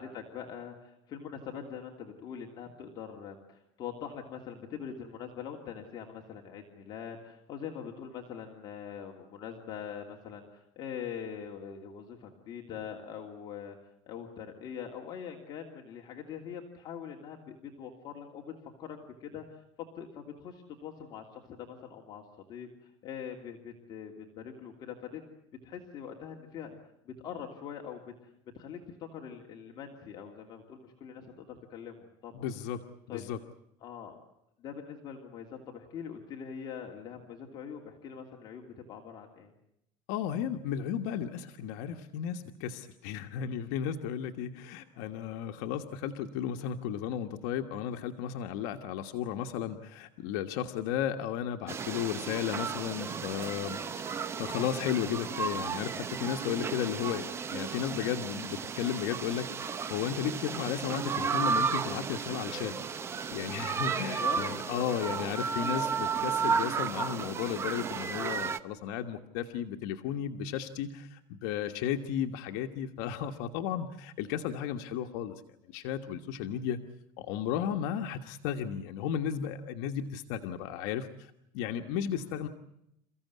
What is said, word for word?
والدتك بقى في المناسبات زي ما أنت بتقول إنها بتقدر توضّح لك مثلًا بتبرز المناسبة لو أنت ناسيها مثلًا عيد ميلاد أو زي ما بتقول مثلًا آه، مناسبة مثلًا آآ وظيفة جديدة أو أو ترقية أو أيًا كان من الحاجات ديّة، هي بتحاول إنها ب بتوفّر لك أو بتفكّرك بكده، فبت فبتخش تتواصل مع الشخص ده مثلًا أو مع الصديق آآ ب بت بتبارك له وكده، فدي بتحس وقتها إن فيها بتقرّب شوية أو بت بتخلّيك تفتكر ال المنسي أو زي ما بتقول مش كل الناس هتقدر تكلّمهم طبعًا. بالضبط، طيب بالضبط. آه، ده بالنسبة للمميزات، طَب احكِ لي قُلت لي هي لها مميزات وعيوب، احكِ لي مثلًا العيوب بتبقى عبارة عن إيه؟ آه، هي من العيوب بقى للأسف إن عارف في ناس بتكسّل، يعني في ناس تقول لك إيه، أنا خلاص دخلت قُلت له مثلًا كل سنة وأنت طيب، أو أنا دخلت مثلًا علّقت على صورة مثلًا للشخص ده، أو أنا بعتّ له رسالة مثلًا ف فخلاص حلو كده كفاية يعني، عارف حتى في ناس تقول لك كده اللي هو إيه، يعني في ناس بجد بتتكلم بجد تقول لك هو أنت ليه بترفع راسة واحدة تليفون لمّا ممكن تبعت لي رسالة على الشات؟ يعني يعني والله! آه، يعني عارف في ناس بتكسّل بيوصل معاهم الموضوع لدرجة إن هو خلاص أنا قاعد مُكتفي بتليفوني، بشاشتي، بشاتي، بحاجاتي، ف فطبعًا الكسل ده حاجة مش حلوة خالص، يعني الشات والسوشيال ميديا عمرها ما هتستغني، يعني هم الناس بقى الناس دي بتستغنى بقى عارف، يعني مش بيستغنى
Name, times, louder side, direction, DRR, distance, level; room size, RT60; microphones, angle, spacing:
voice 1, 0.0-13.8 14.1-18.5 18.8-19.6 19.9-22.2 22.5-25.2 25.6-26.8 27.0-32.5 33.1-33.2 33.8-34.2 34.6-39.5 64.0-64.4 82.3-82.4, left 7 dB, 40° left, 1 dB, 2.9 m, -43 dB
voice 2, 32.4-32.8 33.1-33.4 40.1-54.0 54.4-62.7 63.3-75.4 75.7-76.8 77.2-82.5, left 9 dB, 80° left, 5 dB, 1.5 m, -34 dB
sound 1, 51.7-68.6, right 6 dB, 25° right, 0.9 m, -33 dB
29.0 x 15.5 x 9.6 m, 0.81 s
cardioid pair, 150°, 11 cm